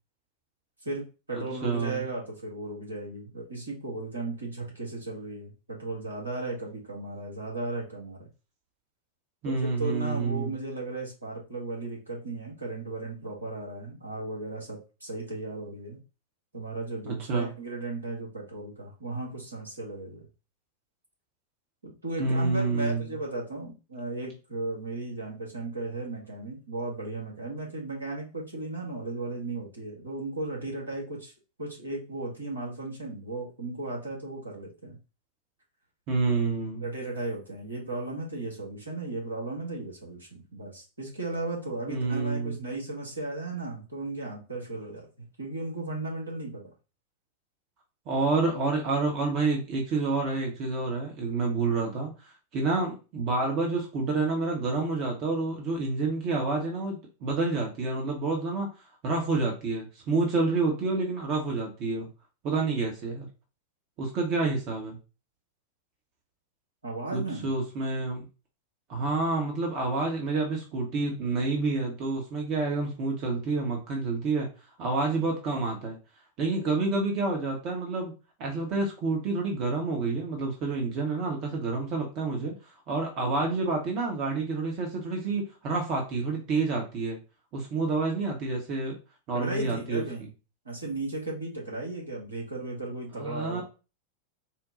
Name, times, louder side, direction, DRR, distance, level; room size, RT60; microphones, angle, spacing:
voice 1, 0.8-8.3 9.4-16.0 16.5-20.3 21.8-31.3 31.6-35.0 36.8-45.1 45.4-46.6 66.8-67.5 89.3-90.3 90.6-93.6, right 2 dB, 80° right, -2 dB, 1.8 m, -35 dB
voice 2, 1.3-2.0 9.4-10.5 17.1-17.5 22.2-23.0 36.1-36.9 41.9-42.6 48.1-58.7 59.0-62.1 62.4-63.3 64.0-65.0 67.1-68.3 68.9-74.5 74.8-76.0 76.4-78.1 78.4-87.2 87.5-89.0 89.3-90.0 93.2-93.6, right 3 dB, 40° right, 1 dB, 1.0 m, -28 dB
4.3 x 2.3 x 3.8 m, 0.31 s
figure-of-eight pair, 90°, 0 cm